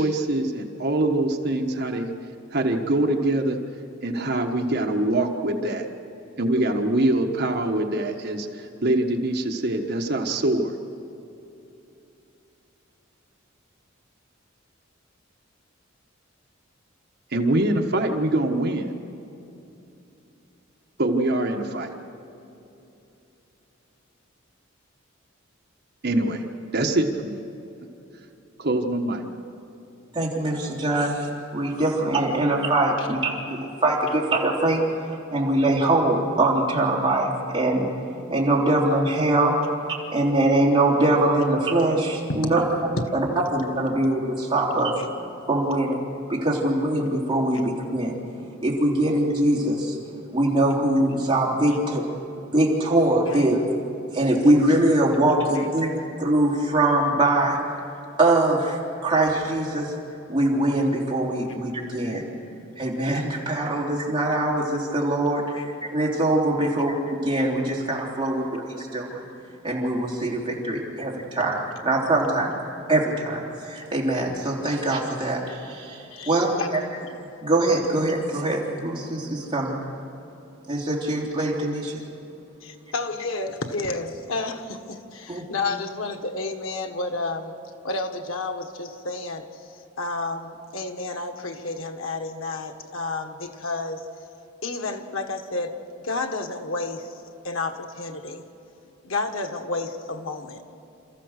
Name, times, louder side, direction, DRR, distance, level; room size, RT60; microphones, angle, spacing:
voice 1, 0.0-2.1 2.5-3.6 4.0-5.8 6.4-10.7 17.3-18.9 21.0-21.9 26.0-26.4 26.7-27.4 28.6-29.3, right 1 dB, 55° right, 3 dB, 1.4 m, -24 dB
voice 2, 30.1-35.0 35.3-37.9 38.3-39.6 40.1-42.6 43.1-44.9 45.5-46.0 46.3-48.2 48.6-50.0 50.3-52.1 52.5-53.6 54.1-57.6 58.2-59.9 60.3-62.3 62.8-69.2 69.6-72.5 72.9-76.8 77.4-79.8 80.7-82.0 85.3-85.4, right 1 dB, 25° right, -3 dB, 3.6 m, -23 dB
voice 3, 76.1-76.7 82.6-87.6 87.8-94.0 94.6-97.2 97.4-98.5 99.0-100.6, left 3 dB, 90° left, 4 dB, 1.6 m, -31 dB
28.0 x 14.5 x 6.6 m, 2.9 s
head